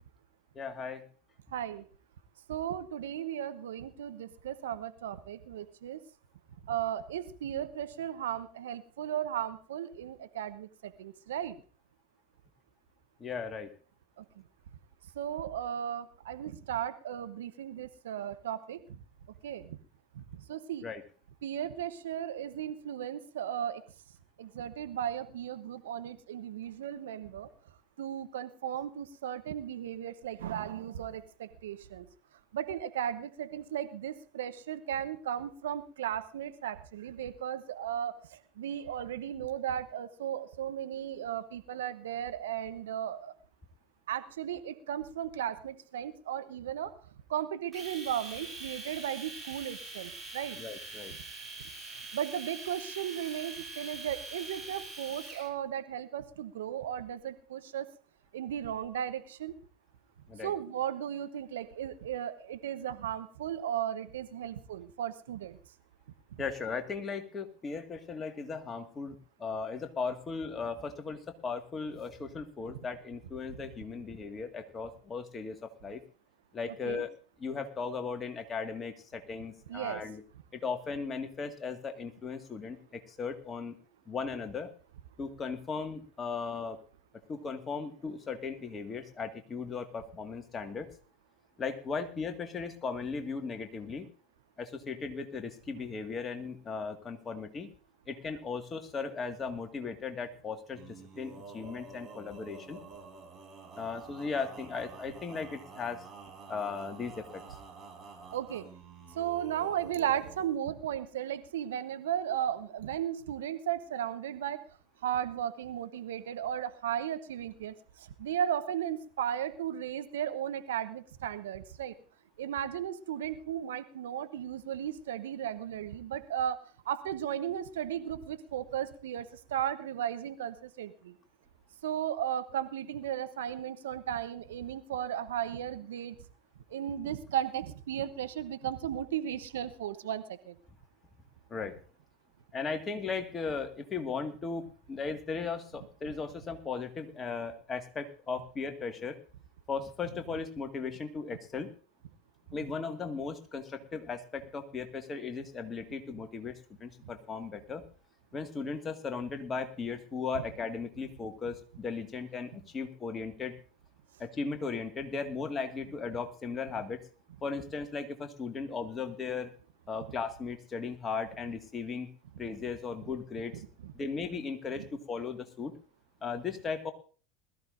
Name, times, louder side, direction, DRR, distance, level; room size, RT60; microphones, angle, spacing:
voice 1, 0.6-1.0 13.2-13.7 20.8-21.0 50.6-51.1 60.3-60.5 66.4-76.0 76.5-77.1 77.4-80.2 80.5-83.8 84.1-84.7 85.2-86.8 87.3-90.9 91.6-94.1 94.6-97.7 98.1-102.8 103.8-106.0 106.5-107.4 141.5-141.7 142.5-149.2 149.7-151.7 152.5-157.8 158.3-163.6 164.2-167.0 167.4-169.5 169.9-172.1 172.4-173.5 174.0-175.7 176.2-176.9, left 5 dB, 25° left, 6 dB, 1.8 m, -37 dB
voice 2, 1.5-1.8 2.5-6.0 6.6-11.6 14.2-14.3 15.1-19.0 19.4-19.8 20.1-20.9 21.4-23.8 24.4-27.5 28.0-32.1 32.5-43.3 44.1-46.9 47.3-50.6 52.1-57.9 58.3-59.6 60.4-65.6 73.6-73.7 76.8-77.0 79.7-80.0 108.3-108.6 109.1-114.6 115.0-121.9 122.4-126.6 126.9-131.1 131.8-136.2 136.7-140.5 157.0-157.1 173.8-173.9 174.8-174.9, right 10 dB, 75° right, 11 dB, 0.9 m, -35 dB
Domestic sounds home sounds, 47.7-55.5, right 3 dB, 15° right, 6.9 m, -44 dB
Male singing, 100.7-110.5, right 4 dB, 30° right, 5.0 m, -49 dB
20.5 x 14.0 x 2.6 m, 0.39 s
hypercardioid pair, 80°, 0 cm